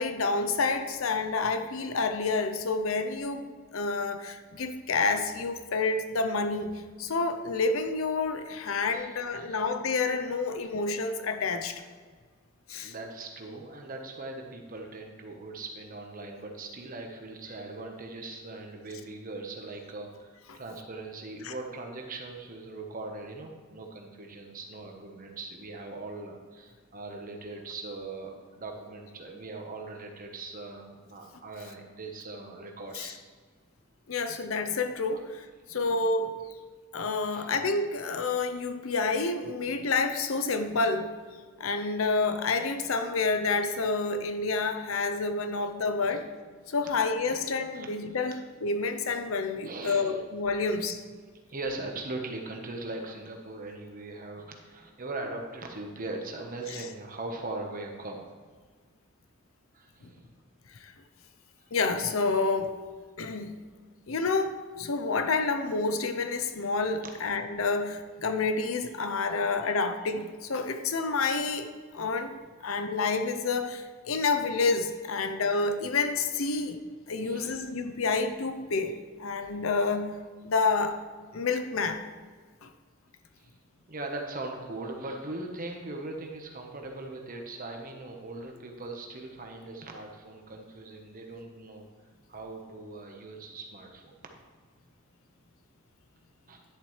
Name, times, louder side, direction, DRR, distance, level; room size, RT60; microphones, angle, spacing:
voice 1, 0.0-11.8 12.7-12.9 20.5-20.6 21.4-21.5 32.9-33.1 34.1-36.4 36.9-41.1 41.6-46.3 46.7-51.0 60.7-60.9 61.7-62.7 63.2-63.6 64.1-71.7 71.9-76.8 77.1-81.0 81.3-82.0 82.6-82.7, left 4 dB, 80° left, 8 dB, 0.7 m, -29 dB
voice 2, 8.9-9.6 12.8-33.2 37.2-37.5 46.1-46.2 47.3-47.4 47.7-47.9 49.6-50.2 50.6-50.7 51.5-58.2 59.7-60.3 69.3-69.4 75.2-75.3 77.2-77.6 83.3-83.5 83.9-91.9 92.3-94.2 96.5-96.6, right 2 dB, 45° right, 2 dB, 1.2 m, -40 dB
11.0 x 7.4 x 3.3 m, 1.5 s
head